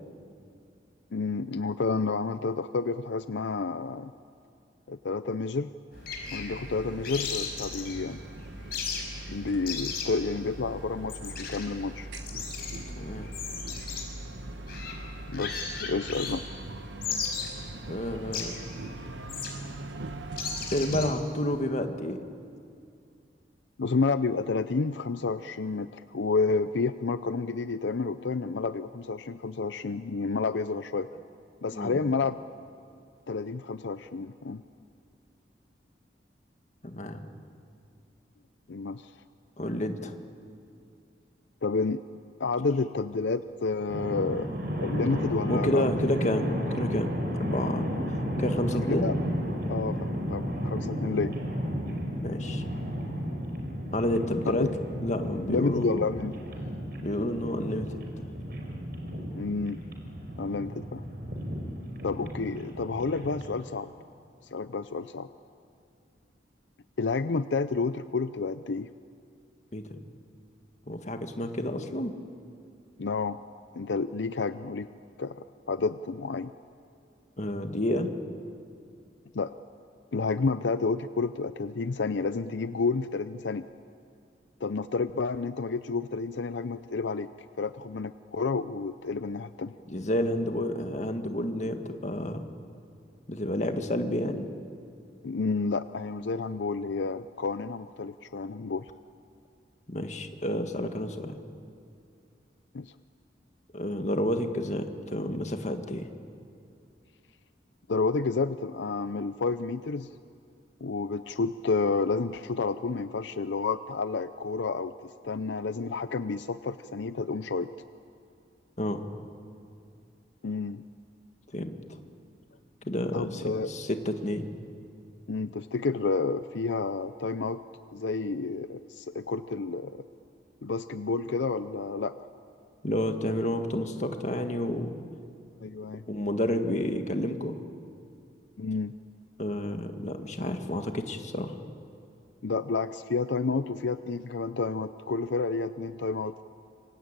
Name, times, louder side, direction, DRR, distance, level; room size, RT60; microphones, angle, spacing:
voice 1, 1.1-4.1 4.9-5.7 6.3-8.2 9.3-12.1 13.2-13.3 15.3-16.4 23.8-31.1 31.6-32.4 33.3-34.6 38.7-39.1 41.6-42.0 42.4-44.5 44.8-46.1 48.7-49.1 49.7-51.3 54.5-54.7 55.5-56.3 59.4-59.8 60.4-61.0 62.0-63.9 64.4-65.3 67.0-68.9 73.0-73.4 73.8-74.9 75.2-76.5 79.3-79.5 80.1-83.7 84.6-87.3 87.6-89.7 95.2-98.9 102.7-102.9 107.9-110.1 110.8-114.9 115.2-117.7 120.4-120.8 123.1-123.7 125.3-127.6 127.9-130.0 130.6-132.2 135.6-136.0 138.6-138.9 142.4-146.4, left 4 dB, 75° left, 12 dB, 0.6 m, -30 dB
sound 1, 5.9-21.6, left 5 dB, 55° left, 5.4 m, -38 dB
sound 2, 5.9-21.1, right 2 dB, 85° right, 1.2 m, -41 dB
voice 2, 13.0-13.3 17.9-18.6 20.7-22.2 31.7-32.0 36.8-37.2 39.6-40.1 45.5-47.1 47.4-47.9 48.4-49.1 52.2-52.6 53.9-54.7 55.0-56.0 57.0-58.3 69.7-69.9 70.9-72.2 77.4-78.1 89.9-92.4 93.3-94.5 99.9-101.4 103.7-106.1 118.8-119.1 121.5-121.7 122.8-124.5 132.8-134.9 136.1-137.5 139.4-141.5, left 1 dB, 40° left, 6 dB, 1.7 m, -30 dB
sound 3, 43.9-63.6, equal, 60° right, 4.6 m, -33 dB
26.5 x 24.5 x 8.9 m, 2.4 s
head